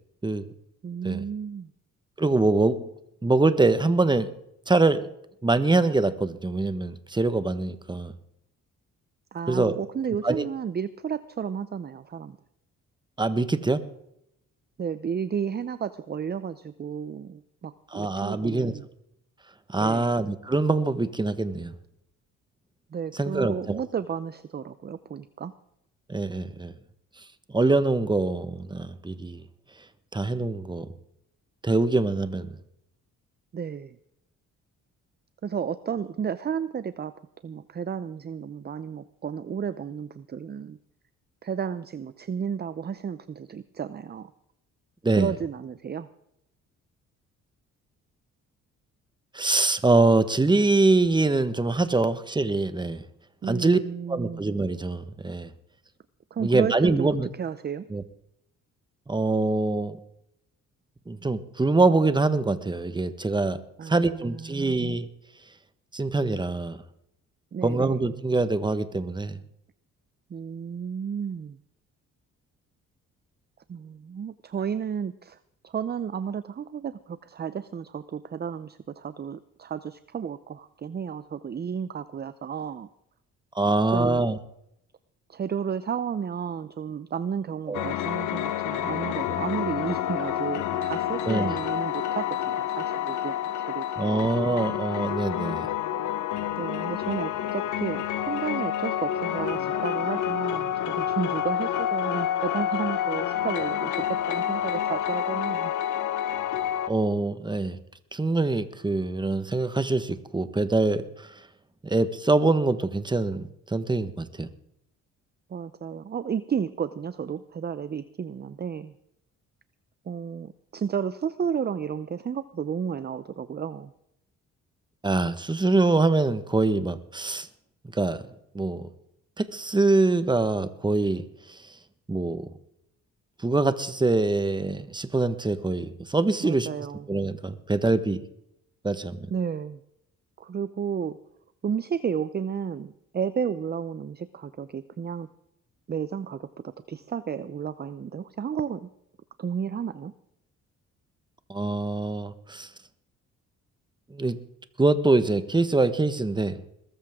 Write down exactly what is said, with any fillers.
그 네. 음. 그리고 뭐 먹 먹을 때 한 번에 차라리 많이 하는 게 낫거든요. 왜냐면 재료가 많으니까. 아 그래서 어 근데 많이 요즘은 밀프렙처럼 하잖아요, 사람들. 아 밀키트요? 네. 미리 해 놔 가지고 얼려 가지고 막 이렇게 아아 미리 해서. 하고 예. 아 네 그런 방법이 있긴 하겠네요. 네. 생각을 못 해 봤어요. 그거들 많으시더라고요, 보니까. 예예예. 얼려 놓은 거나 미리 다 해 놓은 거 데우기만 하면 네. 그래서 어떤 근데 사람들이 막 보통 막 배달 음식 너무 많이 먹거나 오래 먹는 분들은 배달 음식 뭐 질린다고 하시는 분들도 있잖아요. 네. 그러진 않으세요? 어 질리기는 좀 하죠, 확실히. 네. 안 질린다고 하면 음. 거짓말이죠. 예. 그럼 이게 그럴 많이 땐 좀 먹으면 어떻게 하세요? 네. 어 음 좀 굶어 보기도 하는 것 같아요. 이게 제가 살이 좀 아. 찌 찐 편이라 건강도 네네. 챙겨야 되고 하기 때문에 음. 음. 저희는 저는 아무래도 한국에서 그렇게 잘 됐으면 저도 배달 음식을 자두 자주 시켜 먹을 것 같긴 해요. 저도 이 인 가구여서 좀 아. 재료를 사 오면 좀 남는 경우가 저한테는 좀 많은 거를 아무리 이 인이어도 다 네. 쓰지는 못하거든요, 사실 모든 어 재료들을. 어 네네. 네. 근데 저는 어차피 환경이 어쩔 수 없어서 집밥을 하지만 저도 좀 누가 해 주고 배달하는 거 시켜 먹어도 좋겠다는 생각을 자주 하긴 해요. 어 예. 충분히 그런 생각하실 수 있고 배달 앱 써 보는 것도 괜찮은 선택인 것 같아요. 맞아요. 어 있긴 있거든요, 저도. 배달 앱이 있긴 있는데 어 진짜로 수수료랑 이런 게 생각보다 너무 많이 나오더라고요. 아 수수료 하면은 거의 막 그러니까 뭐 택스가 거의 뭐 부가가치세 십 퍼센트에 거의 서비스료 십 퍼센트 맞아요. 그러니까 배달비까지 하면. 네. 그리고 음식이 여기는 앱에 올라온 음식 가격이 그냥 매장 가격보다 더 비싸게 올라가 있는데 혹시 한국은 동일하나요? 어. 네 그것도 이제 케이스 바이 케이스인데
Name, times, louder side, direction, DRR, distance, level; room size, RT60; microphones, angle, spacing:
voice 1, 0.8-1.7 9.3-12.4 14.8-18.9 19.8-20.1 22.9-25.5 33.5-34.0 35.4-37.1 37.4-40.8 41.4-44.3 45.1-46.1 53.4-54.4 56.3-57.9 63.8-64.9 67.5-68.1 70.3-71.6 73.7-75.4 75.6-82.9 83.7-84.2 85.3-94.3 96.6-105.7 115.5-118.9 120.0-123.9 136.4-137.1 139.3-139.8 140.4-141.2 141.6-145.3 145.9-148.9 149.4-150.1, right 7 dB, 35° right, 14 dB, 0.7 m, -32 dB
voice 2, 2.2-2.9 3.2-4.3 4.7-5.1 5.4-8.1 9.5-9.8 10.2-10.4 13.2-13.8 17.9-18.7 19.7-21.7 23.2-23.8 26.1-26.7 27.5-29.4 30.1-30.9 31.6-32.5 45.0-45.3 49.3-53.0 53.5-53.8 54.1-55.5 56.4-57.3 57.9-58.0 59.1-60.0 61.1-63.6 63.9-65.1 65.9-66.8 67.6-69.4 83.5-84.4 87.7-87.8 91.2-91.5 94.0-95.7 106.9-107.8 108.1-111.0 111.8-114.5 125.0-127.5 127.9-128.2 128.5-128.9 129.4-131.2 131.5-131.6 132.1-132.5 133.4-136.7 137.1-138.2 138.8-139.3 151.5-152.7 154.1-154.4 154.8-156.5, right 2 dB, 15° right, 12 dB, 1.3 m, -24 dB
sound 1, 87.7-106.9, left 10 dB, 75° left, 1.1 m, -28 dB
21.5 x 13.5 x 3.7 m, 0.77 s
cardioid pair, 90°, 30 cm